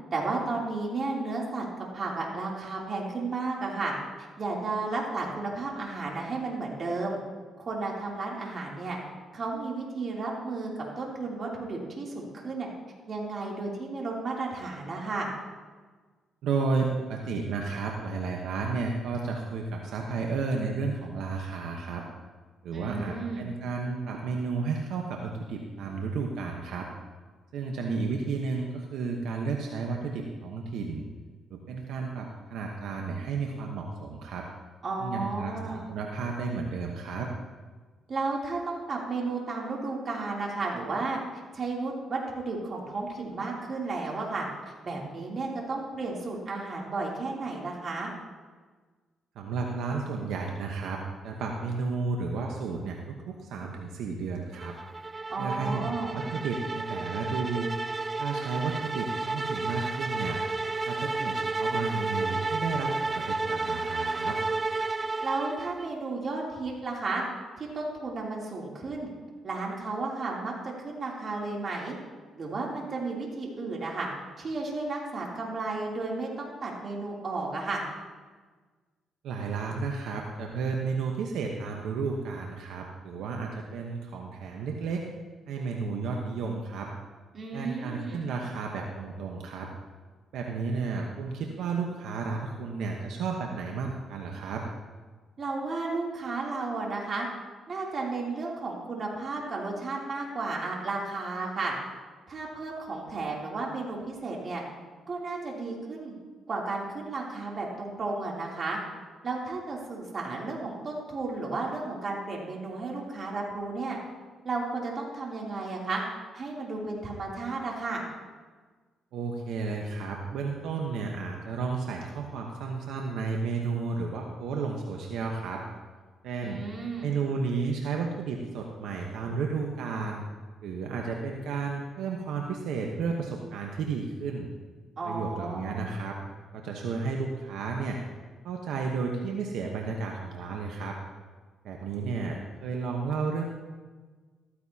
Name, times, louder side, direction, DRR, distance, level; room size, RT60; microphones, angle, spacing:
voice 1, 0.1-1.6 1.9-3.9 4.4-7.2 7.6-9.0 9.3-12.7 13.1-15.3 22.7-23.5 34.8-35.8 38.1-41.2 41.5-48.1 55.3-56.1 65.2-67.2 67.6-69.1 69.4-72.0 72.4-74.1 74.4-77.8 87.3-88.3 95.4-97.3 97.7-101.7 102.3-104.6 105.1-106.1 106.5-108.8 109.2-114.0 114.4-116.0 116.3-118.0 126.4-127.1 135.0-135.9, right 3 dB, 45° right, -2 dB, 3.1 m, -33 dB
voice 2, 16.4-22.1 22.6-26.9 27.5-31.0 31.5-34.5 35.0-37.3 49.4-54.8 55.4-57.7 58.2-60.4 60.8-64.4 79.2-85.0 85.5-86.9 87.5-89.7 90.3-94.6 119.1-125.6 126.2-126.6 127.0-130.2 130.6-134.5 135.0-136.2 136.5-138.0 138.4-141.0 141.6-143.5, right 4 dB, 80° right, 1 dB, 1.1 m, -32 dB
sound 1, 54.6-65.9, right 3 dB, 25° right, 0.3 m, -32 dB
14.5 x 14.0 x 2.9 m, 1.4 s
cardioid pair, 90°, 0 cm